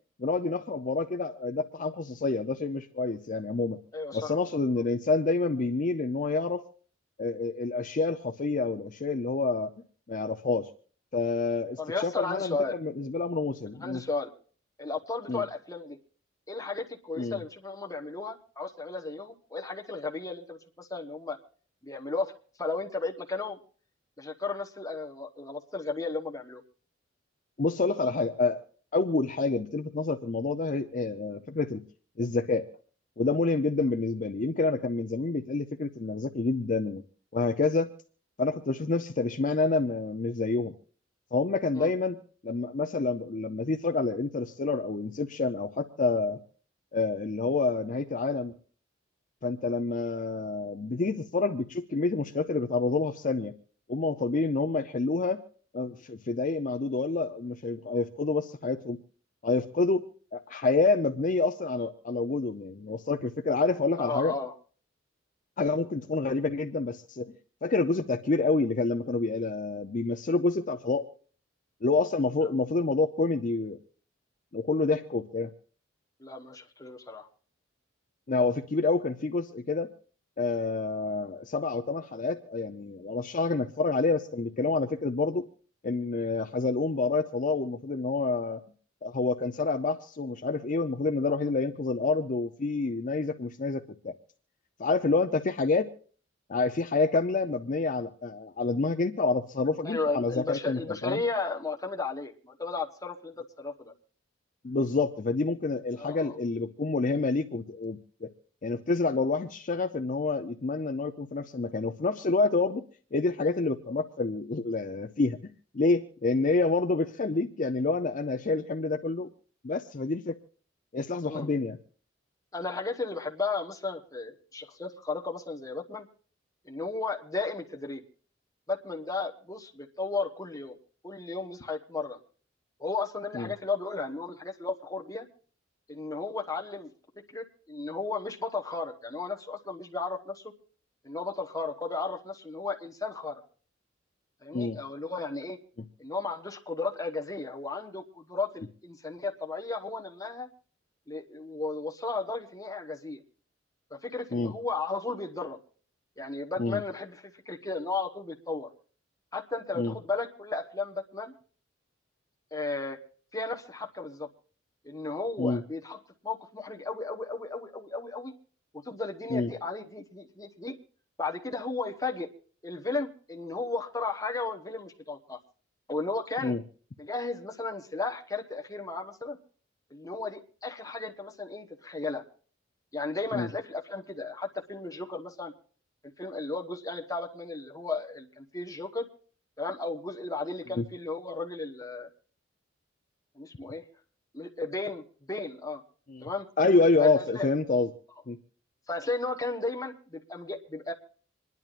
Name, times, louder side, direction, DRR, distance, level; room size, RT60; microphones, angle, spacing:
voice 1, 0.2-3.8 4.1-6.6 7.2-9.7 10.1-10.7 11.1-14.0 15.3-15.4 17.2-17.4 27.6-28.6 28.9-31.8 32.2-32.7 33.2-37.0 37.3-37.9 38.4-40.7 41.3-42.2 42.4-46.4 46.9-48.5 49.4-53.5 53.9-55.4 55.7-59.0 59.4-60.1 60.3-64.3 65.6-67.3 67.6-71.0 71.8-73.8 74.5-75.5 78.3-79.9 80.4-85.5 85.8-88.6 89.0-94.1 94.8-95.9 96.5-101.2 104.6-108.3 108.6-112.8 113.1-119.3 119.6-120.4 120.9-121.8 133.3-133.5 144.5-144.8 154.3-154.5 156.6-156.8 159.8-159.9 165.4-165.6 169.3-169.5 176.4-176.6 183.3-183.5 190.8-190.9 196.1-196.3 196.6-197.9 198.3-198.4, left 3 dB, 45° left, 7 dB, 0.5 m, -28 dB
voice 2, 3.9-4.3 11.8-12.8 13.8-14.3 14.8-16.0 16.5-21.4 21.8-22.3 22.6-23.6 24.2-26.6 41.7-41.9 64.0-64.5 76.2-77.3 99.8-103.9 106.0-106.3 121.3-121.5 122.5-126.1 126.6-128.0 128.7-130.8 131.0-132.2 132.8-135.3 135.9-136.9 137.3-140.5 141.0-143.4 144.4-145.6 146.0-150.5 151.1-153.2 153.9-155.6 156.2-158.7 159.3-161.3 162.5-163.0 163.3-164.3 164.8-168.3 168.7-170.8 171.2-172.3 172.6-175.4 175.9-176.5 177.0-179.4 179.9-182.2 182.9-185.5 186.2-189.1 189.6-192.1 193.4-193.8 194.3-195.8 196.2-196.5 197.0-197.5 198.9-200.9, left 3 dB, 20° left, 2 dB, 1.1 m, -34 dB
27.0 x 10.5 x 2.5 m, 0.43 s
head